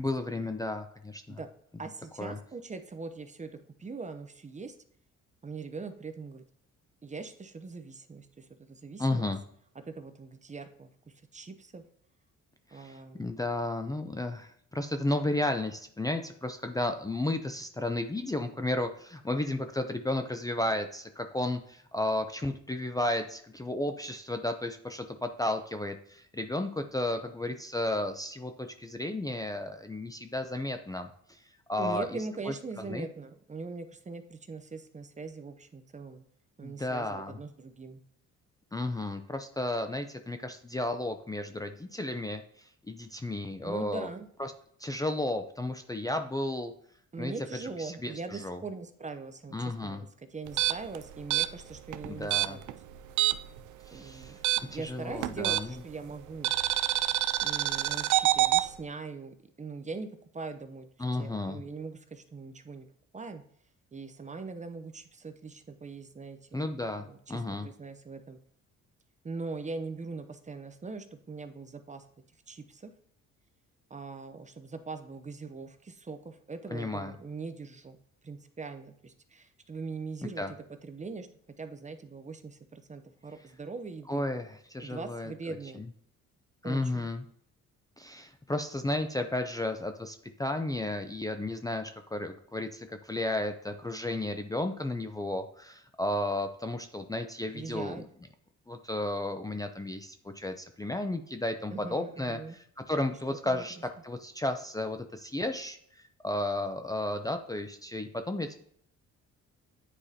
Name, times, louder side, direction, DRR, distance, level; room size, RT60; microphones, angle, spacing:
voice 1, 0.0-1.4 2.2-2.4 9.0-9.4 12.7-31.4 31.7-32.1 32.5-32.6 32.9-33.1 36.6-37.4 38.7-44.1 44.4-44.5 44.8-46.7 47.2-47.3 47.6-48.6 49.5-50.0 52.1-52.6 53.9-54.4 54.7-55.7 61.0-61.6 66.5-67.7 76.7-77.1 80.4-80.5 84.1-85.9 86.6-87.2 88.0-98.0 98.7-103.8 104.0-108.5, left 1 dB, 10° left, 7 dB, 0.5 m, -33 dB
voice 2, 1.8-3.5 3.8-4.8 5.4-6.4 7.0-9.3 9.9-10.9 11.3-11.8 12.7-13.3 31.8-36.2 36.6-38.0 43.6-44.3 47.1-52.7 53.9-56.5 57.4-60.1 60.3-60.9 61.1-62.9 63.1-63.4 63.9-68.4 69.2-72.1 72.5-72.9 73.9-78.0 78.2-80.6 80.8-81.3 81.6-84.2 84.8-85.8 86.6-87.1 97.5-98.0 101.7-102.6 103.4-103.6, right 4 dB, 25° right, 8 dB, 0.7 m, -41 dB
sound 1, 50.5-53.6 53.8-55.9 56.4-58.7, right 15 dB, 75° right, 0.5 m, -27 dB
8.8 x 4.8 x 2.8 m, 0.66 s
cardioid pair, 90°, 30 cm